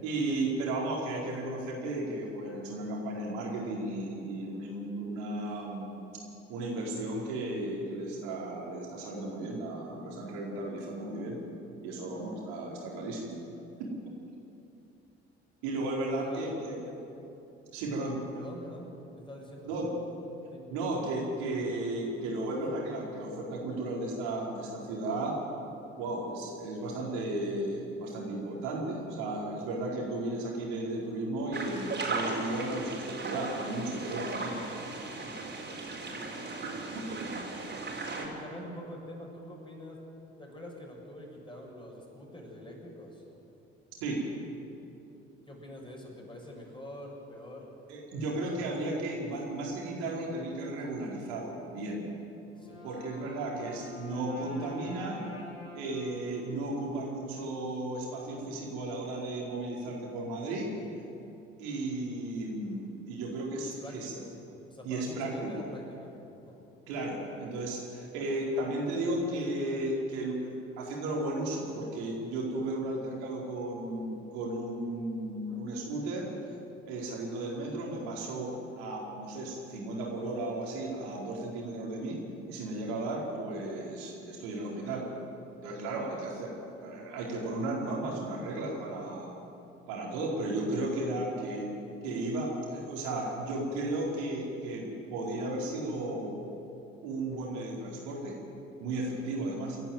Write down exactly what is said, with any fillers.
Y, pero vamos, que hay que reconocer que, que joder, han hecho una campaña de marketing y, y una, una inversión que, que les, está, les está saliendo muy bien, la, la están rentabilizando muy bien. Y eso vamos, está, está clarísimo. Y luego es verdad que... que sí, perdón. Perdón, perdón. No, no que, que, que luego es verdad que la, que la oferta cultural de esta, de esta ciudad, wow, es, es bastante, bastante importante. O sea, es verdad que tú vienes aquí de, de turismo y... Sí. ¿Qué opinas de eso? ¿Te parece mejor, peor? Eh, yo creo que habría que, más que quitarlo, tendría que regularizarlo bien. Sí. Porque es verdad que es, no contamina, eh, no ocupa mucho espacio físico a la hora de movilizarte por Madrid y, y yo creo que es, es, o sea, y es práctico. Claro, entonces eh, también te digo que, que haciéndolo buen uso, porque yo tuve un altercado con, con un, un scooter eh, saliendo del metro, me pasó a, no sé, cincuenta por hora o algo así, a dos centímetros de mí, y si me llega a dar, pues estoy en el hospital. Entonces, claro, hay que hacer, hay que poner unas normas, unas reglas para, para todo, pero yo creo que era que, que iba, o sea, yo creo que, que podía haber sido un buen medio de transporte, muy efectivo además.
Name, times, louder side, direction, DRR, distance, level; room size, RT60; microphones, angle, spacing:
voice 1, 0.0-5.9 6.5-11.4 11.8-13.4 15.6-16.8 17.7-18.2 19.6-19.9 20.7-25.4 26.0-34.6 36.9-37.3 44.0-44.2 47.9-52.0 52.8-55.2 55.7-60.7 61.6-64.2 64.8-65.7 66.9-76.3 76.9-85.1 85.6-89.3 89.9-91.7 92.0-96.3 97.0-98.4 98.8-99.8, right 2 dB, 65° right, -3 dB, 4.7 m, -34 dB
voice 2, 16.1-17.0 18.3-20.0 20.5-20.7 36.1-36.3 38.2-40.0 40.4-43.2 45.5-47.7 52.6-52.9 63.6-64.3 64.7-66.1 66.4-66.6, left 1 dB, 15° left, -1 dB, 6.9 m, -45 dB
sound 1, 31.5-38.3, right 3 dB, 35° right, 5.0 m, -37 dB
Wind instrument woodwind instrument, 52.5-57.4, left 1 dB, 85° left, 6.1 m, -49 dB
29.0 x 10.5 x 9.4 m, 2.8 s
figure-of-eight pair, 50°, 32 cm